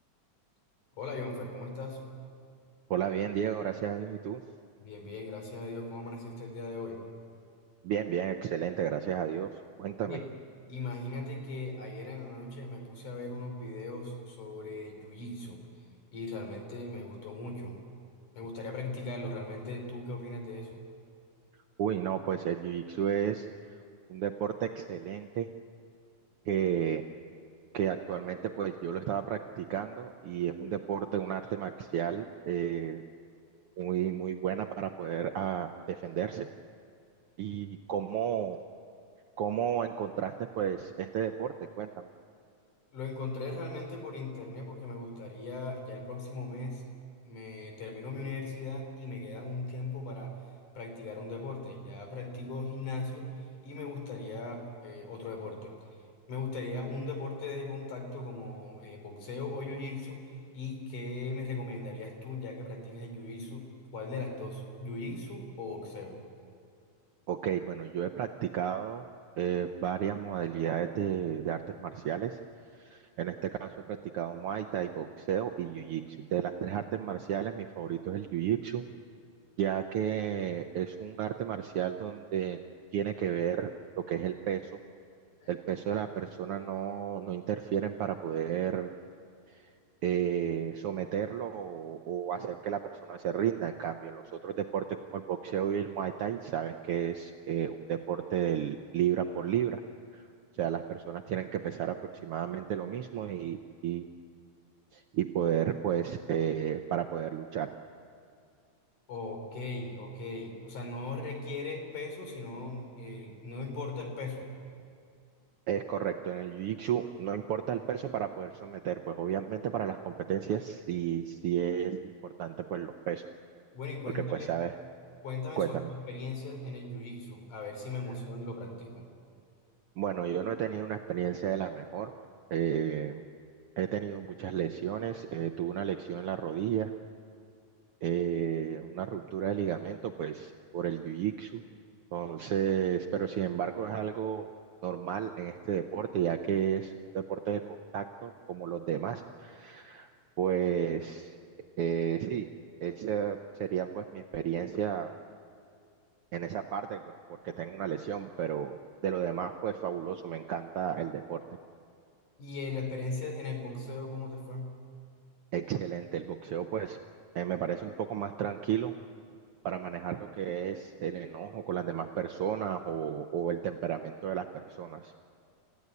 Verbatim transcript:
Hola, Jonfer, ¿cómo estás? Hola, bien, Diego, gracias a Dios. ¿Y tú? Bien, bien, gracias a Dios. ¿Cómo amaneciste el día de hoy? Bien, bien, excelente, gracias a Dios. Cuéntame. Oye, imagínate que ayer en la noche me puse a ver unos videos sobre Jiu-Jitsu y realmente me gustó mucho. Me gustaría practicarlo. ¿Realmente tú qué opinas de eso? Uy, no, pues el Jiu-Jitsu es un deporte excelente que, que actualmente pues yo lo estaba practicando y es un deporte, un arte marcial eh, muy, muy buena para poder ah, defenderse. ¿Y cómo, cómo encontraste pues este deporte? Cuéntame. Lo encontré realmente por internet porque me gustaría, ya el próximo mes me termino mi universidad y me queda un tiempo para practicar un deporte. Ya practico gimnasio y me gustaría eh, otro deporte. Me gustaría un deporte de contacto como eh, boxeo o jiu-jitsu. ¿Y qué me recomendarías tú ya que practicas el jiu-jitsu? ¿Cuál de las dos? ¿Jiu-jitsu o boxeo? Ok, bueno, yo he practicado eh, varias modalidades de, de artes marciales. En este caso he practicado Muay Thai, boxeo y Jiu-Jitsu. De las tres artes marciales, mi favorito es el Jiu-Jitsu, ya que es un arte marcial donde tiene que ver lo que es el peso. El peso de la persona no, no interfieren para poder eh, someterlo o, o hacer que la persona se rinda. En cambio, en los otros deportes como el boxeo y el Muay Thai, saben que es eh, un deporte del libra por libra. O sea, las personas tienen que pesar aproximadamente lo mismo y, y, y poder, pues, eh, para poder luchar. Ok, ok. O sea, no requiere peso, sino eh, no importa el peso. Es correcto, en el Jiu-Jitsu no importa el peso para poder someter, pues obviamente para las competencias sí, sí es importante pues los pesos, Bueno, y porque pues cuéntame, sabes, cuéntame sobre tu cuéntame. experiencia en el Jiu-Jitsu, a ver si me emociono y lo practico. Bueno, yo no he tenido una experiencia de la mejor, eh, he tenido muchas lesiones, eh, tuve una lesión en la rodilla, eh, una ruptura de ligamento, pues por el jiu-jitsu. Entonces, pero sin embargo es algo normal en este deporte, ya que es un deporte de contacto como los demás. Pues eh, sí, esa sería pues mi experiencia en esa parte, pues, porque tengo una lesión, pero de lo demás pues fabuloso, me encanta el deporte. Y en la experiencia en el boxeo, ¿cómo te fue? Excelente, el boxeo pues eh, me parece un poco más tranquilo para manejar lo que es el enojo con las demás personas o, o el temperamento de las personas.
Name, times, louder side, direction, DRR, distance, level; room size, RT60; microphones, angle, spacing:
voice 1, 0.9-2.0 4.8-7.0 10.0-10.3 10.7-15.7 16.1-17.8 18.3-20.8 42.9-46.9 47.2-50.3 50.7-66.2 85.4-85.5 109.1-114.5 123.7-124.5 125.2-129.1 162.4-164.8, left 2 dB, 90° left, 3 dB, 5.0 m, -38 dB
voice 2, 2.9-4.4 7.8-10.2 21.8-23.5 24.1-25.5 26.4-27.0 27.7-33.0 33.8-36.5 37.4-38.6 39.4-42.1 67.3-69.0 69.4-72.4 72.8-78.8 79.6-82.6 82.9-83.7 84.0-84.6 85.5-88.9 89.5-89.6 90.0-94.8 95.1-99.8 100.1-100.3 100.5-102.0 102.2-103.6 103.8-104.1 104.9-107.7 115.7-123.2 124.1-124.7 125.6-125.9 130.0-132.1 132.5-133.2 133.8-136.9 138.0-141.6 142.1-144.5 144.8-150.1 150.4-151.4 151.8-152.5 152.8-155.1 156.3-158.8 159.0-161.4 165.5-167.0 167.3-168.9 169.6-175.1, right 9 dB, 80° right, 7 dB, 1.3 m, -32 dB
29.0 x 15.0 x 9.6 m, 2.3 s
omnidirectional pair, 3.4 m